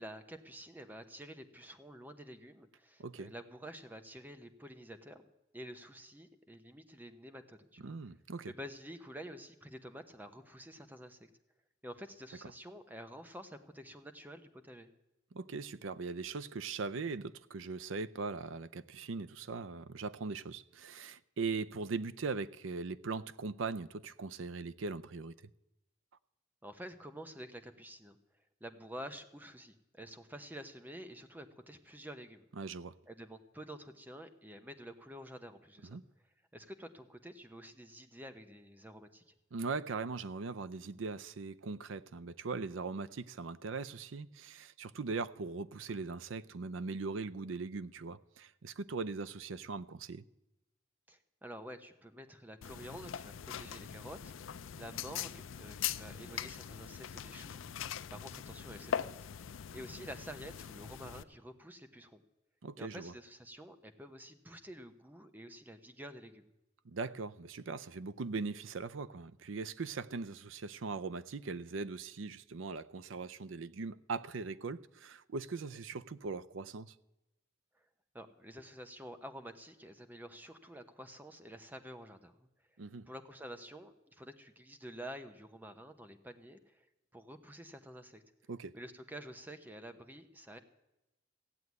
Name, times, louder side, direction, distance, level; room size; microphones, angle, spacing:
voice 1, 0.0-5.3 5.5-7.9 8.5-11.3 11.8-14.9 26.6-28.2 28.6-32.4 33.1-36.0 36.5-39.3 51.1-57.8 58.1-62.2 62.8-66.5 78.1-82.5 83.1-86.9 87.1-88.2 88.7-90.6, equal, 10° right, 1.0 m, -49 dB
voice 2, 3.0-3.3 7.8-8.5 15.3-25.3 32.6-33.0 35.8-36.0 39.5-50.2 62.6-63.1 66.8-76.9 82.8-83.1 88.5-88.8, right 4 dB, 80° right, 0.6 m, -40 dB
sound 1, 52.6-61.2, left 9 dB, 90° left, 0.5 m, -41 dB
16.0 x 7.8 x 9.5 m
head